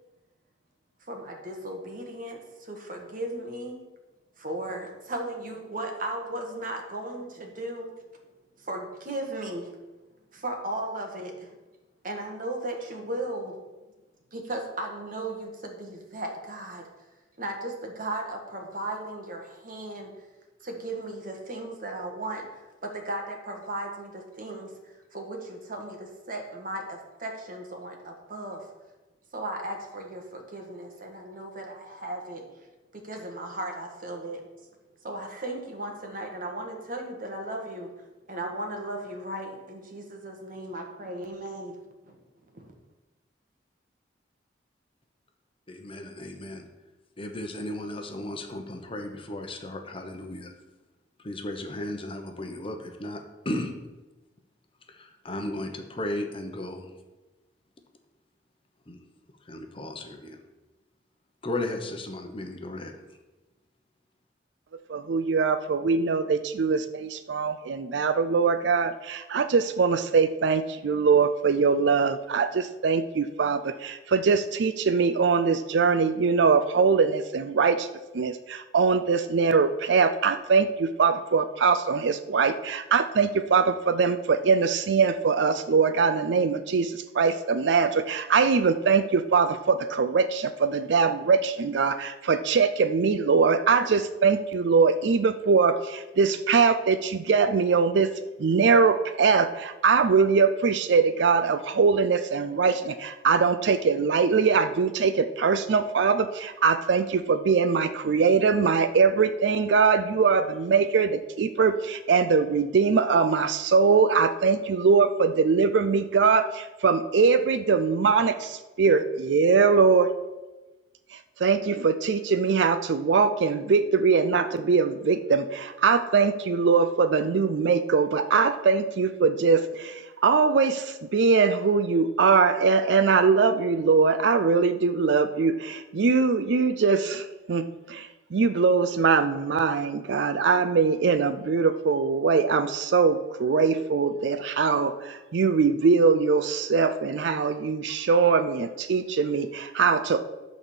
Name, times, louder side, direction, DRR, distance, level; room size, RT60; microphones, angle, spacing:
voice 1, 1.1-3.8 4.4-7.9 8.6-9.7 10.3-11.5 12.0-13.5 14.3-16.8 17.4-20.1 20.6-24.7 25.1-28.7 29.3-32.4 33.0-34.4 35.0-37.9 38.3-41.8 42.0-42.2 42.5-42.7, right 1 dB, 50° right, 2 dB, 1.7 m, -36 dB
voice 2, 45.7-46.6 47.2-50.5 51.2-53.7 54.9-56.9 58.9-59.0 59.5-60.4 61.4-62.9, left 1 dB, 30° left, 4 dB, 1.0 m, -35 dB
voice 3, 64.9-77.9 78.1-98.1 98.4-120.1 121.1-150.2, right 5 dB, 80° right, 11 dB, 0.4 m, -22 dB
11.5 x 4.2 x 7.1 m, 1.1 s
head